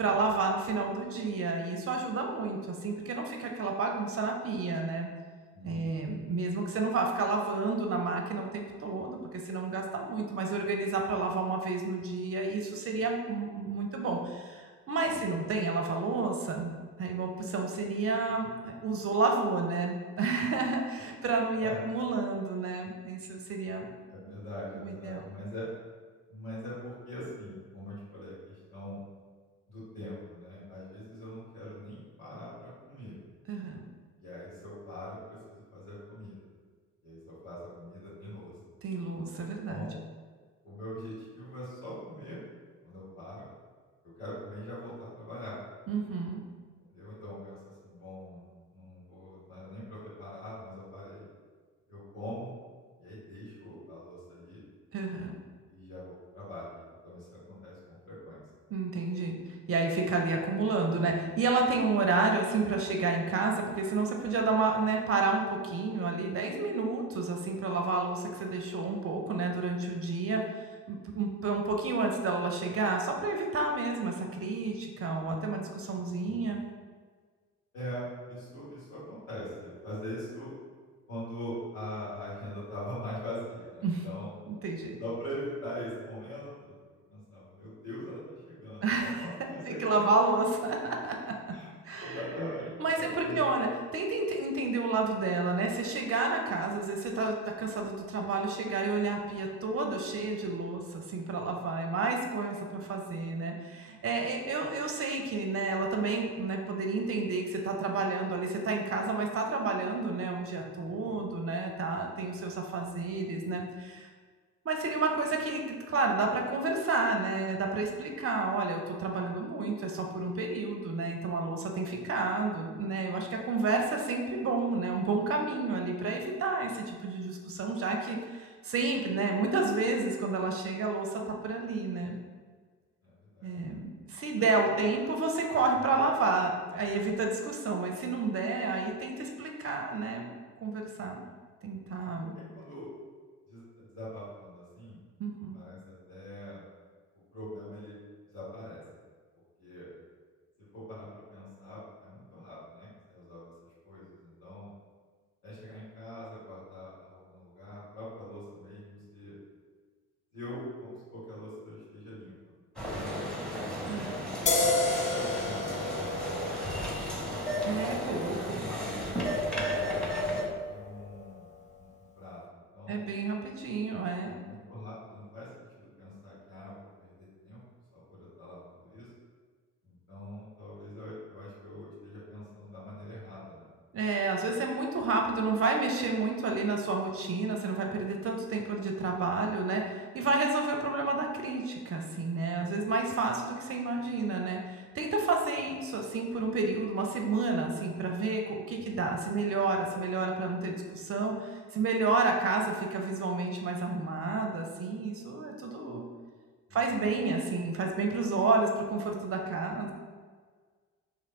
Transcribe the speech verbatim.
Pra lavar no final do dia, e isso ajuda muito, assim, porque não fica aquela bagunça na pia, né. Eh, Uhum. mesmo que você não vá ficar lavando na máquina o tempo todo, porque senão gasta muito, mas organizar para lavar uma vez no dia, isso seria mu muito bom. Mas se não tem a lava-louça, aí uma opção seria usou, lavou, né. Pra não ir É. acumulando, né, isso seria É verdade, é o verdade. ideal. Mas é mas é porque, assim, como eu te falei, a questão do tempo, né, às vezes eu não quero nem parar para comer, Aham. e aí se eu paro eu preciso fazer a comida, e aí se eu faço a comida tem louça. Tem louça, é Então, verdade. o meu objetivo é só comer quando eu paro, eu quero comer e já voltar a trabalhar, Uhum. entendeu. Então eu penso assim: "Bom, não vou não era nem para eu ter parado, mas eu parei". Eu como, e aí deixo a louça ali Aham. e já vou para o trabalho. Então isso acontece com frequência. Entendi. E aí fica ali acumulando, né. E ela tem um horário, assim, pra chegar em casa? Porque senão você podia dar uma né, parar um pouquinho ali, dez minutos, assim, pra lavar a louça que você deixou um pouco, né, durante o dia, um p um pouquinho antes dela chegar, só pra evitar mesmo essa crítica ou até uma discussãozinha. É, isso isso acontece. Fazer isso quando a a agenda estava mais vazia, né. Então, Entendi. só para evitar esse momento, eu pensava: "Meu Deus, ela está chegando, então vamos Tem fazer que lavar a louça. Exatamente. Mas é porque, E olha, tenta enten entender o lado dela, né, você chegar na casa, às vezes você tá tá cansado do trabalho, chegar e olhar a pia toda cheia de louça, assim, pra lavar, é mais coisa pra fazer, né. Eh, eu eu sei que, né, ela também, né, poderia entender que você tá trabalhando ali, você tá em casa, mas tá trabalhando, né, o dia todo, né, tá tem os seus afazeres, né. Mas seria uma coisa que, claro, dá pra conversar, né, dá pra explicar: "Olha, eu tô trabalhando muito, é só por um período, né, então a louça tem ficado", né. Eu acho que a conversa é sempre bom, né, um bom caminho ali pra evitar esse tipo de discussão, já que sempre, né, muitas vezes quando ela chega a louça tá por ali, né. É verdade. É, se der o tempo, você corre pra lavar, aí evita a discussão, mas se não der, aí tenta explicar, né, conversar, tentar Porque quando des desabafando assim, Uhum. parece até o problema ele desaparece, porque se for parar para pensar, é muito rápido, né, que você resolve essas coisas. Então, é chegar em casa, guardar a roupa no lugar, a própria louça mesmo, se se eu vamos supor que a louça esteja limpa, e aí eu começo a Hum. perceber que tem coisas que não estão limpas, É é pouco. muito rápido, né, em um um um prato. É Então bem rapidinho, é é. muito rápido, não faz sentido pensar que: "Ah, vou perder tempo só por eu estar lavando isso". Então, talvez eu eu acho que eu esteja pensando da maneira errada, né. É, às vezes é muito rápido, não vai mexer muito ali na sua rotina, você não vai perder tanto tempo de trabalho, né, e vai resolver o problema da crítica, assim, né, às vezes mais fácil do que você imagina, né. Tenta fazer isso, assim, por um período, uma semana, assim, pra ver co o que que dá, se melhora, se melhora pra não ter discussão, se melhora, a casa fica visualmente mais arrumada, assim, isso é tudo faz bem, assim, faz bem para os olhos, para o conforto da casa.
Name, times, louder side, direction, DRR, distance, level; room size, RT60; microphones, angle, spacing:
voice 1, 0.0-5.1 5.6-16.7 17.0-23.9 24.7-25.2 33.5-33.8 38.8-39.9 45.9-46.4 54.9-55.3 58.7-59.4 59.7-76.6 83.8-84.0 84.5-85.0 88.8-89.3 89.7-91.2 91.5-91.6 91.8-92.2 92.8-114.1 114.6-132.2 133.4-140.3 140.6-141.2 141.6-142.3 145.2-145.6 163.9-164.1 167.6-168.7 172.9-174.3 183.9-206.1 206.7-209.9, right 3 dB, 35° right, 3 dB, 0.6 m, -30 dB
voice 2, 5.5-6.1 15.1-15.4 20.9-21.0 21.6-21.8 24.1-25.7 26.3-29.0 29.7-33.2 34.2-36.4 37.0-38.5 39.6-39.9 40.6-42.4 42.8-43.5 44.2-45.6 46.9-48.5 48.7-51.2 51.9-52.5 53.0-54.6 55.7-58.4 76.3-76.7 77.7-80.5 81.1-84.3 85.0-86.8 87.1-90.1 91.5-91.7 92.0-93.5 110.8-111.2 112.5-112.6 133.0-133.5 134.4-134.9 135.9-136.0 141.2-141.3 142.3-142.9 143.5-145.0 145.5-146.6 147.3-148.0 148.3-148.8 149.6-149.9 150.7-153.5 153.8-154.7 155.4-159.4 160.3-163.5 164.6-167.4 168.5-169.9 170.6-173.1 174.2-177.6 177.9-179.1 179.8-183.7 198.9-199.1 206.7-207.1, equal, 80° left, -9 dB, 1.4 m, -43 dB
sound 1, 162.8-170.4, equal, ahead, 1.0 m, -34 dB
sound 2, 164.5-171.8, left 3 dB, 20° left, 0.3 m, -34 dB
3.3 x 2.9 x 3.8 m, 1.5 s
figure-of-eight pair, 45°, 41 cm